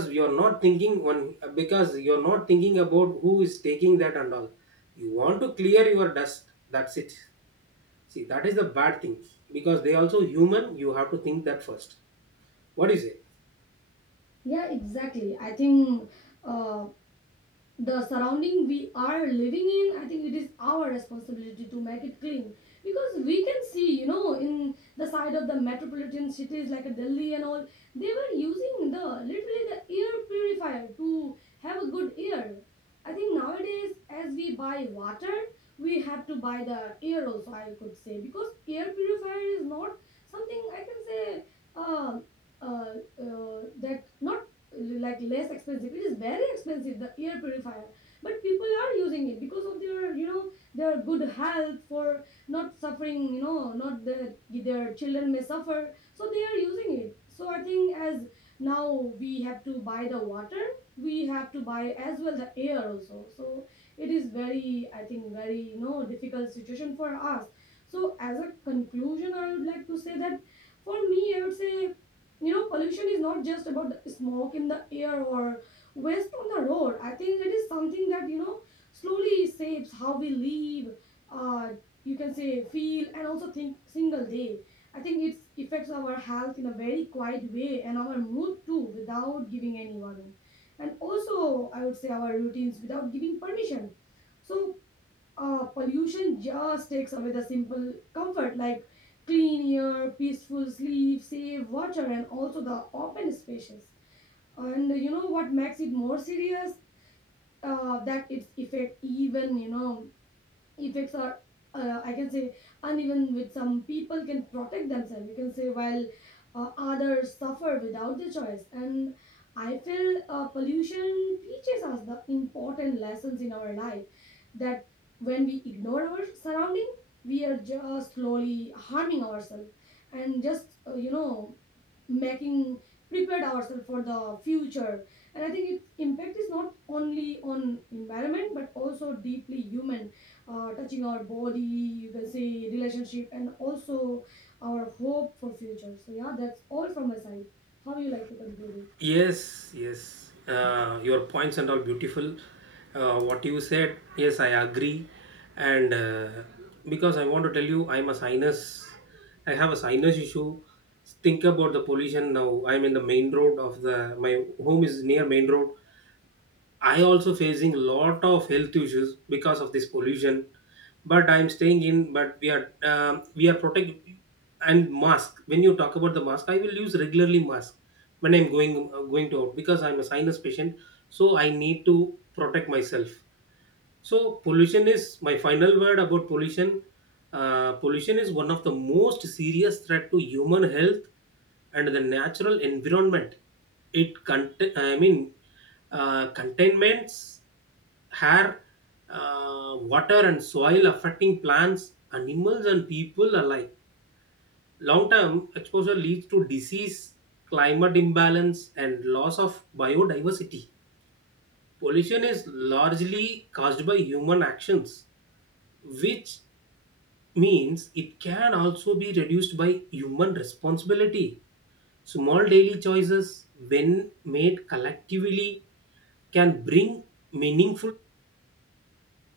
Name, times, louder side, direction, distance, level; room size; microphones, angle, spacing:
voice 1, 0.0-4.5 5.0-6.4 6.7-7.1 8.2-9.2 9.5-11.8 12.8-13.1 149.0-150.1 150.5-152.5 152.9-155.3 155.6-159.0 159.5-160.6 161.2-165.7 166.8-170.4 171.0-174.1 174.6-177.7 178.2-180.7 181.1-182.1 182.4-183.1 184.0-186.8 187.3-191.0 191.7-193.3 193.9-195.3 195.9-197.3 198.1-198.6 199.1-201.8 202.1-203.7 204.8-207.0 207.5-210.6 211.8-215.0 215.8-216.4 217.4-221.3 222.1-225.6 226.3-227.0 227.3-227.9, right 3 dB, 75° right, 0.9 m, -23 dB
voice 2, 14.4-16.9 17.8-31.3 31.6-32.6 33.0-35.4 35.8-39.9 40.3-41.4 41.7-42.2 42.6-44.4 44.7-50.5 50.7-58.3 58.6-71.9 72.4-80.9 81.3-81.8 82.0-84.6 84.9-93.9 94.4-94.7 95.4-103.8 104.1-104.2 104.6-106.7 107.6-110.1 110.8-111.3 111.7-124.8 125.2-126.9 127.2-130.6 130.9-131.5 132.1-132.8 133.1-147.4 147.8-148.9, equal, 25° left, 2.9 m, -31 dB
12.5 x 6.9 x 2.4 m
head